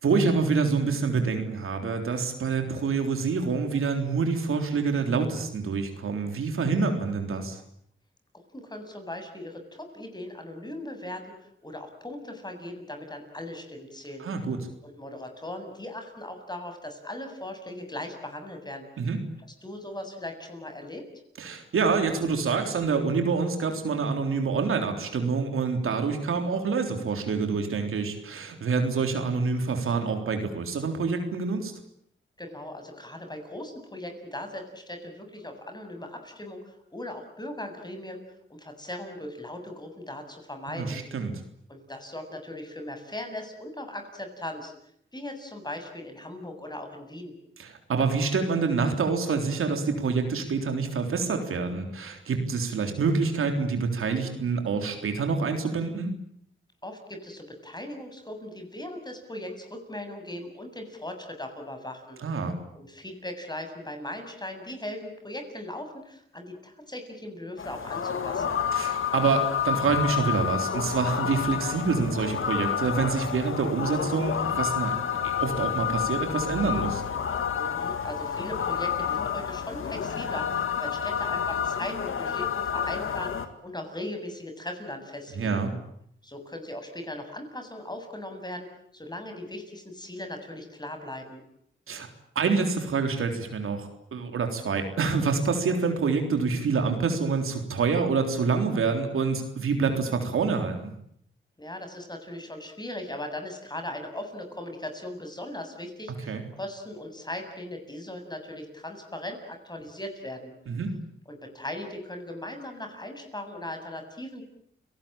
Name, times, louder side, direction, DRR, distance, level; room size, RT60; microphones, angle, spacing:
voice 1, 0.0-7.6 14.2-14.6 19.0-19.2 21.4-31.7 40.7-41.3 47.6-56.1 62.2-62.6 68.7-74.9 75.2-77.0 85.4-85.7 91.9-92.1 92.4-100.9 106.3-106.4 110.7-111.0, right 4 dB, 90° right, 5 dB, 3.7 m, -27 dB
voice 2, 8.3-14.2 14.8-18.9 19.6-21.0 32.4-38.2 38.5-41.0 41.7-44.7 45.1-47.3 56.8-62.2 62.7-68.6 77.5-85.7 86.2-88.7 88.9-91.4 101.6-110.5 111.3-114.4, left 1 dB, 20° left, 5 dB, 7.5 m, -39 dB
sound 1, 67.6-83.5, left 8 dB, 80° left, 2.1 m, -29 dB
29.5 x 18.5 x 8.8 m, 0.70 s
cardioid pair, 60°, 21 cm